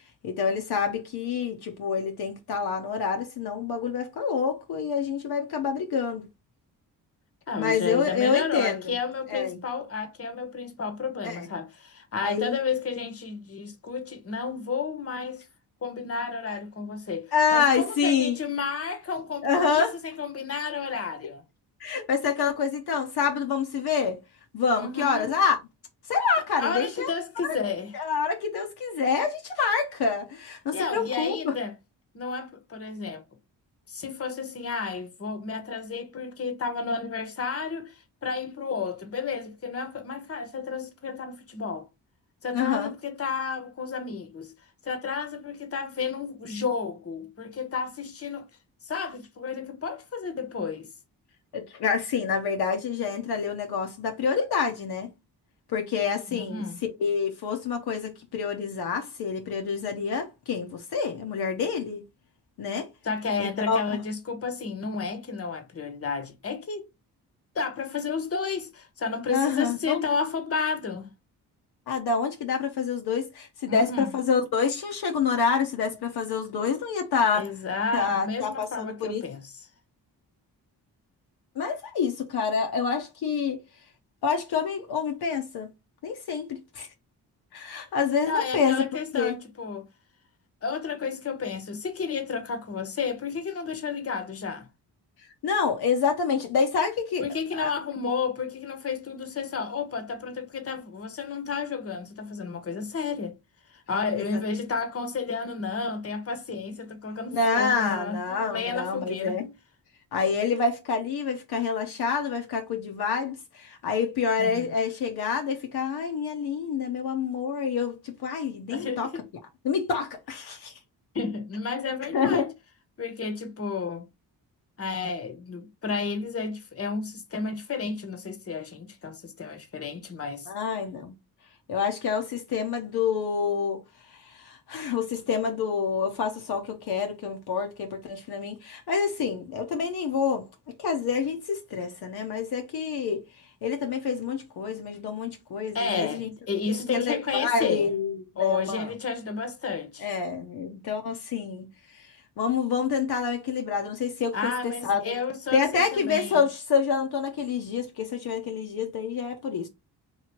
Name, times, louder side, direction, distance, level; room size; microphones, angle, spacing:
voice 1, 0.2-6.3 7.6-8.8 9.3-9.6 11.2-11.5 12.2-12.6 17.3-18.4 19.4-19.9 21.8-24.2 24.5-25.6 26.1-27.1 27.4-27.6 27.9-31.5 42.5-42.9 51.5-55.1 55.7-56.7 57.0-62.0 62.6-62.9 63.4-64.0 69.3-70.1 71.9-77.5 77.9-79.2 81.6-83.6 84.2-85.7 86.0-86.9 87.5-88.8 89.1-89.3 95.4-97.7 104.1-104.4 107.3-109.4 110.1-119.1 119.6-120.7 122.1-122.5 130.5-131.1 131.7-133.8 134.1-140.5 140.8-143.2 143.6-146.3 146.9-148.9 150.0-151.7 151.9-155.1 155.5-159.7, left 6 dB, 65° left, 0.7 m, -27 dB
voice 2, 7.5-15.4 15.8-21.4 24.7-25.3 26.6-27.9 30.7-31.7 32.1-33.2 33.9-37.9 38.2-41.9 42.4-44.5 44.8-48.5 48.8-50.9 56.3-56.8 63.0-66.9 67.5-71.1 73.7-74.1 77.3-79.4 88.3-89.9 90.6-94.7 97.2-103.3 103.7-109.5 114.4-114.7 118.7-119.2 121.1-122.5 123.0-124.1 124.8-130.5 145.7-147.9 148.4-150.1 154.3-156.4, left 5 dB, 35° left, 0.9 m, -31 dB
2.9 x 2.7 x 2.9 m
supercardioid pair, 55°, 42 cm